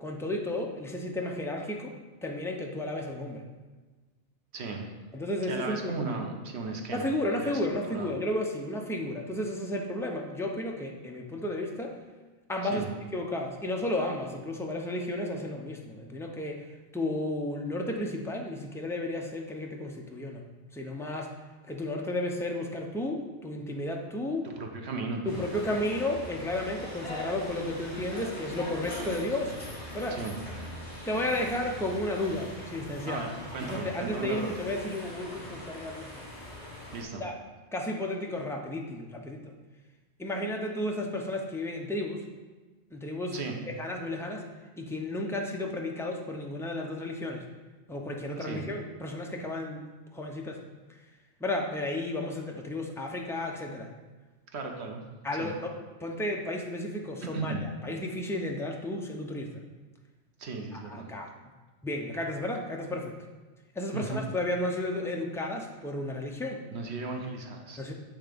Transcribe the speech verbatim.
Con todo y todo, ese sistema jerárquico termina en que tú alabes a un hombre. Sí. Entonces, sí, ese es como una, sí, un esquema. Una figura, una figura, una figura. Yo lo veo así, una figura. Entonces, ese es el problema. Yo opino que, en mi punto de vista, ambas sí. están equivocadas. Y no solo ambas, incluso varias religiones hacen lo mismo. Yo opino que tu norte principal ni siquiera debería ser que alguien te constituyó, ¿no? Sino más que tu norte debe ser buscar tú, tu intimidad tú, tu propio camino. Tu propio camino, eh, claramente consagrado con lo que tú entiendes que es lo correcto de Dios, ¿verdad? Sí. Te voy a dejar con una duda existencial. Ah, bueno, antes de irme te voy a decir una muy responsable. Listo. Ya, caso hipotético rapidito, rapidito. Imagínate tú esas personas que viven en tribus, en tribus sí. lejanas, muy lejanas, y que nunca han sido predicados por ninguna de las dos religiones, o cualquier otra sí. religión. Personas que acaban jovencitas, ¿verdad? De ahí vamos a tribus África, etcétera. Claro, claro. A lo, sí. no, ponte país específico, Somalia, país difícil de entrar tú siendo turista. Sí, sí, sí. Acá. Bien, acá estás, ¿verdad? Acá estás perfecto. Esas personas uh-huh. todavía no han sido educadas por una religión. No han sido evangelizadas. No,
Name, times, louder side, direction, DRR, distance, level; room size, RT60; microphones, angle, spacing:
voice 1, 0.0-1.9 2.2-3.4 5.1-6.0 6.9-12.0 12.5-12.9 13.1-16.6 16.9-20.4 20.7-21.3 21.7-24.4 25.3-29.5 29.9-30.2 31.1-33.2 33.6-36.2 37.2-37.3 37.7-39.5 40.2-42.2 42.9-44.5 44.8-47.4 47.9-50.6 51.4-53.9 55.2-55.7 56.0-59.6 60.7-61.3 61.8-63.1 63.8-66.6 67.8-67.9, left 1 dB, 5° left, 1 dB, 0.5 m, -33 dB
voice 2, 4.5-4.9 5.5-7.1 7.4-7.6 7.9-8.1 12.6-12.9 24.4-25.4 30.1-30.3 33.1-34.5 36.9-37.2 43.3-43.6 48.4-48.6 54.5-55.0 55.4-55.5 57.2-57.6 60.4-61.1 63.9-64.2 66.7-67.8, right 3 dB, 70° right, 2 dB, 1.2 m, -36 dB
sound 1, 25.3-37.0, left 1 dB, 80° left, 2.4 m, -41 dB
8.9 x 3.5 x 5.1 m, 1.3 s
omnidirectional pair, 1.1 m